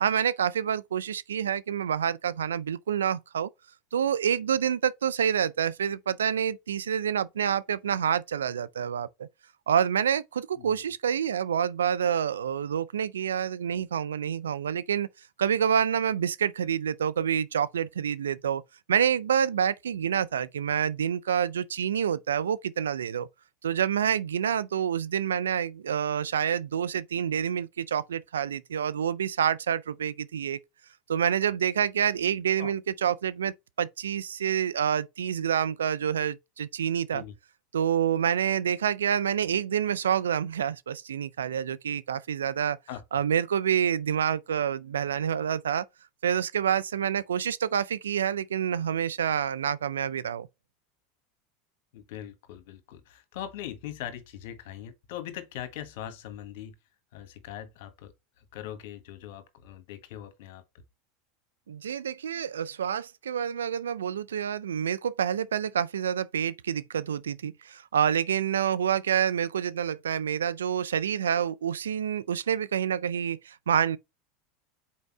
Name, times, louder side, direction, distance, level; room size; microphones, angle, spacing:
voice 1, 0.0-3.5 3.9-9.3 9.7-15.1 15.4-18.6 18.9-23.3 23.6-30.6 31.1-37.2 37.7-42.8 43.1-45.8 46.2-50.5 61.7-74.0, right 8 dB, 85° right, 0.4 m, -27 dB
voice 2, 51.9-56.7 57.1-60.6, left 11 dB, 65° left, 1.4 m, -41 dB
5.5 x 4.5 x 3.9 m
hypercardioid pair, 90°, 0 cm